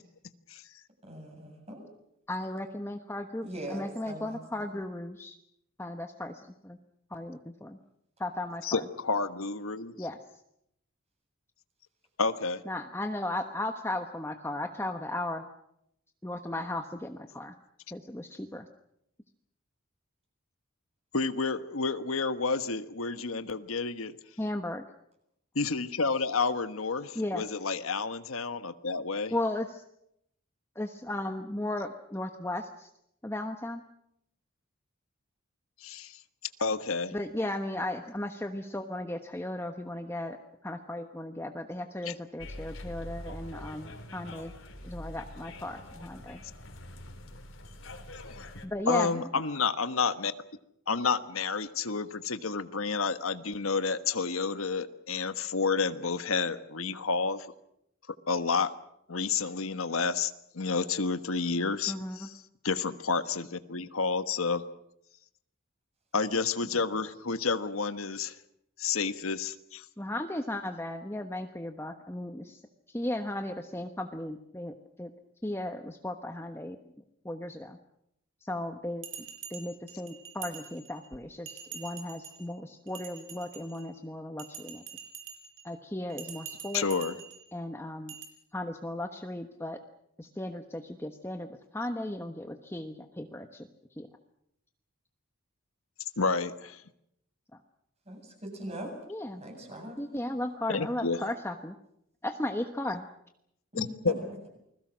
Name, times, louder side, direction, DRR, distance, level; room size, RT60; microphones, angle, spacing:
voice 1, 1.0-1.8 3.4-4.8 66.6-66.9 98.1-98.9 99.3-100.0 103.7-104.5, equal, 30° right, 3 dB, 7.9 m, -41 dB
voice 2, 2.3-5.4 5.8-6.8 7.1-7.8 8.2-8.8 10.0-10.2 12.7-15.4 16.2-17.6 17.9-18.7 24.4-24.8 27.1-27.5 29.3-29.8 30.7-32.9 33.2-33.8 37.1-40.4 40.6-44.5 44.8-46.4 48.6-49.3 61.9-62.3 70.0-72.6 72.9-75.1 75.4-76.8 77.2-77.8 78.4-79.1 79.5-84.8 85.6-86.8 87.5-88.1 88.5-89.8 90.2-91.5 91.7-93.7 94.0-94.1 99.1-99.4 100.0-101.7 102.2-103.0, left 1 dB, 10° left, 5 dB, 1.1 m, -36 dB
voice 3, 8.6-9.9 12.2-12.6 21.1-24.2 25.5-29.3 35.8-36.2 36.6-37.1 42.0-42.1 48.1-48.4 48.9-50.3 50.9-57.5 58.3-58.7 59.1-62.3 62.6-64.6 66.1-68.4 68.8-69.8 86.7-87.1 96.2-96.8 100.7-101.2 103.7-104.2, left 4 dB, 90° left, 11 dB, 1.3 m, -30 dB
sound 1, 42.4-48.7, left 1 dB, 75° left, 3.7 m, -44 dB
Bell, 79.0-81.1 81.5-82.4 82.9-83.9 84.4-85.6 86.1-87.4 88.1-88.3, right 8 dB, 65° right, 5.2 m, -45 dB
29.0 x 21.0 x 6.3 m, 0.75 s
head